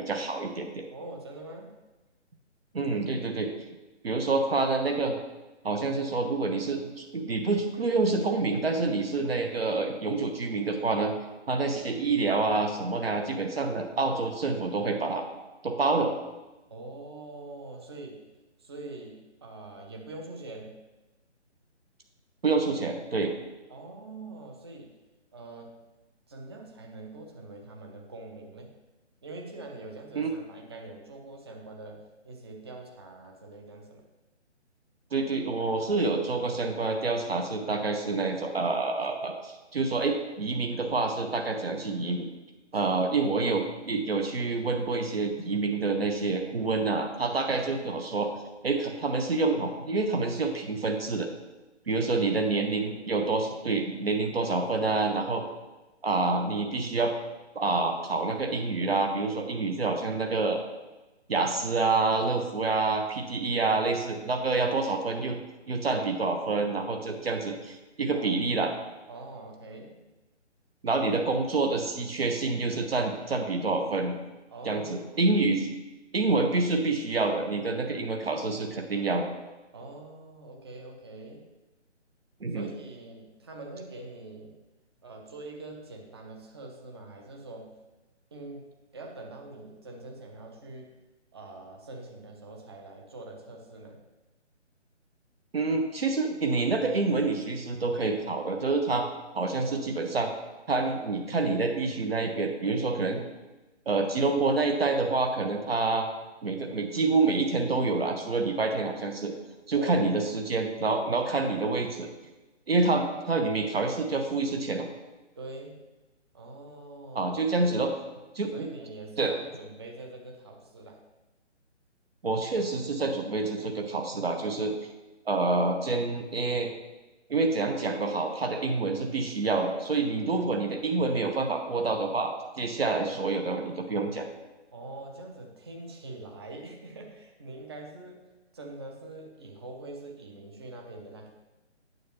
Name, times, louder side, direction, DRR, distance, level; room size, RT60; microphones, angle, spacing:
voice 1, 0.0-0.8 2.7-3.5 4.0-5.2 5.6-11.1 11.5-15.2 15.6-16.1 22.4-23.3 30.1-30.3 35.1-42.3 42.7-48.3 48.6-51.3 51.9-55.4 56.0-57.1 57.5-60.6 61.3-65.4 65.7-68.7 70.8-74.1 74.6-75.7 76.1-79.3 82.4-82.7 95.5-99.1 99.3-100.3 100.7-103.2 103.9-106.1 106.4-109.3 109.7-112.1 112.7-114.9 117.1-117.9 118.3-118.7 119.2-119.3 122.2-124.9 125.3-126.7 127.3-134.3, right 3 dB, 55° right, 4 dB, 1.0 m, -27 dB
voice 2, 0.9-1.8 16.7-18.3 18.6-20.8 23.7-25.0 25.3-25.8 26.3-28.7 29.2-34.0 42.8-43.0 51.9-52.4 62.1-62.3 68.1-68.5 69.1-69.9 74.5-75.5 79.7-81.5 82.5-84.6 85.0-87.8 88.3-90.9 91.3-94.0 109.7-110.2 115.4-115.8 116.3-117.9 118.5-121.0 130.1-130.3 134.7-138.2 138.5-141.3, right 2 dB, 20° right, 2 dB, 0.7 m, -44 dB
9.3 x 6.6 x 3.0 m, 1.1 s
figure-of-eight pair, 145°, 36 cm